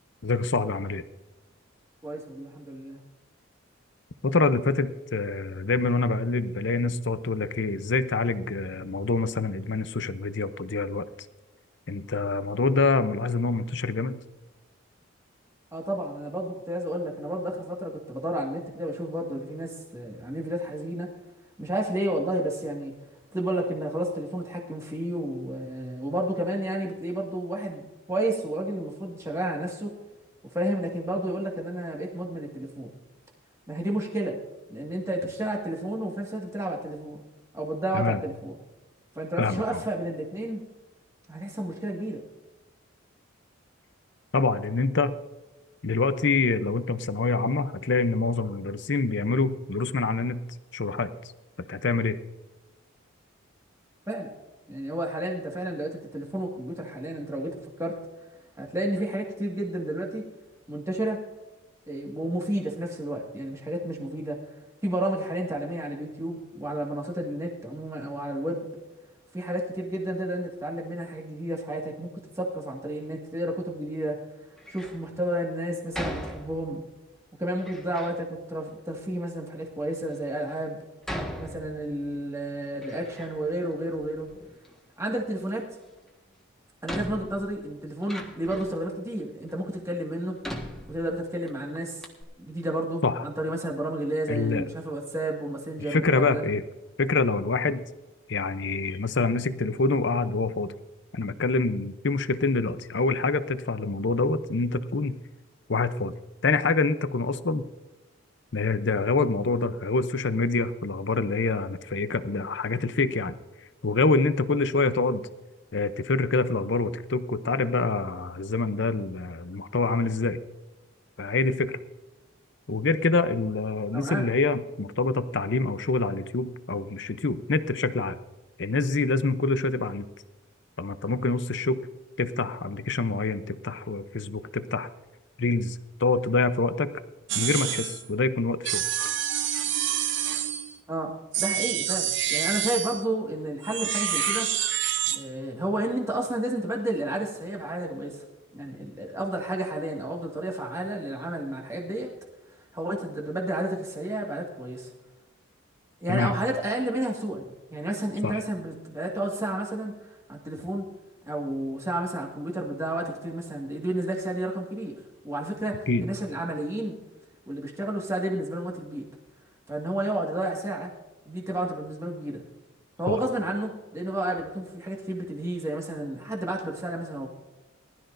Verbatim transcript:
ازيك يا صاحبي عامل ايه؟ كويس والله الحمد لله. الفترة اللي فاتت آه، دايما وانا بقلب بلاقي ناس تقعد تقول لك ايه ازاي تعالج آه، موضوع مثلا ادمان السوشيال ميديا وتضييع الوقت. انت الموضوع ده ملاحظ ان هو منتشر جامد؟ اه طبعا انا برضه كنت عايز اقول لك، انا برضه اخر فتره كنت بدور على النت كده بشوف برضه ان في ناس آه، عاملين فيديوهات حزينه. مش عارف ليه والله، بس يعني بتلاقي بقول لك ان خلاص التليفون اتحكم فيه و- آه، وبرضه كمان يعني بتلاقيه برضه واحد كويس وراجل المفروض شغال على نفسه وفاهم، لكن برضه يقول لك ان انا بقيت مدمن التليفون. ما هي دي مشكله، لان انت بتشتغل على التليفون وفي نفس الوقت بتلعب على التليفون او بتضيع وقت على تمام. التليفون. فانت لو مش فاهمك اه. واقف بين الاثنين هتحصل مشكله كبيره. طبعا لان انت دلوقتي لو انت في ثانوية عامة هتلاقي ان معظم المدرسين بيعملوا دروس من على النت شروحات. فانت هتعمل ايه؟ فعلا، يعني هو حاليا انت فعلا دلوقتي التليفون والكمبيوتر حاليا انت لو جيت فكرت هتلاقي ان في حاجات كتير جدا دلوقتي منتشره إيه، ومفيده في نفس الوقت، يعني مش حاجات مش مفيده. في برامج حاليا تعليميه على اليوتيوب وعلى منصات النت عموما او على الويب. في حاجات كتير جدا تقدر انت تتعلم منها حاجات جديده في حياتك، ممكن تتثقف عن طريق النت، تقرا كتب جديده، تشوف محتوى الناس مثلا بتحبهم. وكمان ممكن تضيع وقتك والترفيه مثلا في حاجات كويسه زي العاب مثلا ال- الاكشن وغيره وغيره وغيره. عندك تليفونات، انا شايف من وجهه نظري ان التليفون ليه برضه استخدامات كتير، انت ممكن تتكلم منه وتقدر انت تتكلم مع الناس جديده برضه عن صح. طريق مثلا البرامج اللي هي زي مش عارف واتساب وماسنجر الفكرة والكلام بقى في ده. ايه؟ الفكرة لو الواحد يعني مثلا مسك تليفونه وقعد وهو فاضي. انا بتكلم في مشكلتين دلوقتي. اول حاجة بتدفع للموضوع دوت ان انت تكون واحد فاضي. تاني حاجة ان انت تكون اصلا ده ده غاوي الموضوع ده، غاوي السوشيال ميديا والاخبار اللي هي متفيكة، الحاجات الفيك يعني. وغاوي ان انت كل شوية تقعد آه، تفر كده في الاخبار وتيك توك. وانت عارف بقى الزمن ده المحتوى عامل ازاي. فهي دي الفكرة. وغير كده ال- انا الناس اللي معاك. هي مرتبطه بتعليم او شغل على اليوتيوب او مش يوتيوب، نت بشكل عام. الناس دي لازم كل شويه تبقى على النت. طب ما انت ممكن وسط الشغل تفتح ابلكيشن معين، تفتح فيسبوك، تفتح ريلز، تقعد تضيع في وقتك من غير ما تحس، وده يكون وقت شغلك. اه ده حقيقي فعلا، يعني انا شايف برضه ان الحل في حاجه زي كده آه، هو ان انت اصلا لازم تبدل الالعاب السيئه بعاده كويسه. يعني ال- ال- افضل حاجه حاليا او افضل طريقه فعاله للعمل مع الحاجات ديت هو انت تبدل عاداتك السيئه بعادات كويسه، يعني او تمام. حاجات اقل منها سوءا. يعني مثلا انت صح. مثلا بت- بدات تقعد ساعه مثلا على التليفون او ساعه مثلا على الكمبيوتر بتضيع وقت كتير مثلا، دي دي بالنسبه لك ساعه دي رقم كبير. وعلى فكره اكيد. الناس العمليين واللي بيشتغلوا الساعه دي بالنسبه لهم وقت كبير، فان هو يقعد يضيع ساعه دي طبعا تبقى بالنسبه له كبيره. فهو صح. غصب عنه، لانه بقى بتكون في حاجات كتير بتلهيه، زي مثلا حد بعت له رساله مثلا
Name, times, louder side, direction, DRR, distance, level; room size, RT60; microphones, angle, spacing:
voice 1, 0.2-1.0 4.2-11.0 11.9-14.2 37.9-38.2 39.4-39.8 44.3-45.2 45.8-50.4 50.7-51.1 51.7-52.2 93.0-93.2 94.3-94.6 95.9-96.6 97.0-97.8 98.3-100.7 101.1-105.2 105.7-106.1 106.4-107.7 108.5-113.4 113.8-115.2 115.7-120.4 121.2-121.8 122.7-128.2 128.6-130.1 130.8-131.9 132.2-134.9 135.4-136.9 137.3-138.8 156.1-156.3 158.2-158.4 165.9-166.0 173.1-173.2, left 3 dB, 55° left, 13 dB, 0.7 m, -26 dB
voice 2, 2.0-3.0 15.7-21.1 21.6-22.9 23.3-29.9 30.5-32.9 33.7-34.4 34.7-37.2 37.5-38.5 39.2-40.6 41.3-42.2 54.1-54.3 54.7-58.0 58.6-60.3 60.7-61.2 61.9-64.4 64.8-68.7 69.3-72.1 72.4-74.2 74.7-76.8 77.4-80.8 81.3-84.3 85.0-85.6 86.8-90.4 90.9-92.0 92.4-96.4 123.9-124.3 140.9-144.5 145.1-148.2 148.5-152.1 152.6-154.9 156.0-160.9 161.2-164.9 165.2-167.0 167.5-169.1 169.7-170.9 171.3-172.4 173.0-177.3, right 1 dB, 15° right, -1 dB, 1.8 m, -31 dB
Door, 74.6-75.1 75.9-76.9 77.6-78.2 79.0-79.1 79.8-79.9 81.0-82.2 82.5-83.6 83.9-84.7 86.1-86.2 86.9-88.8 89.5-89.6 90.4-91.5 91.8-91.9 92.0-92.2, equal, ahead, 1.5 m, -38 dB
sound 1, 137.3-138.0 138.7-140.8 141.3-143.0 143.6-145.2, right 10 dB, 55° right, 0.8 m, -27 dB
20.0 x 12.5 x 2.6 m, 1.1 s
head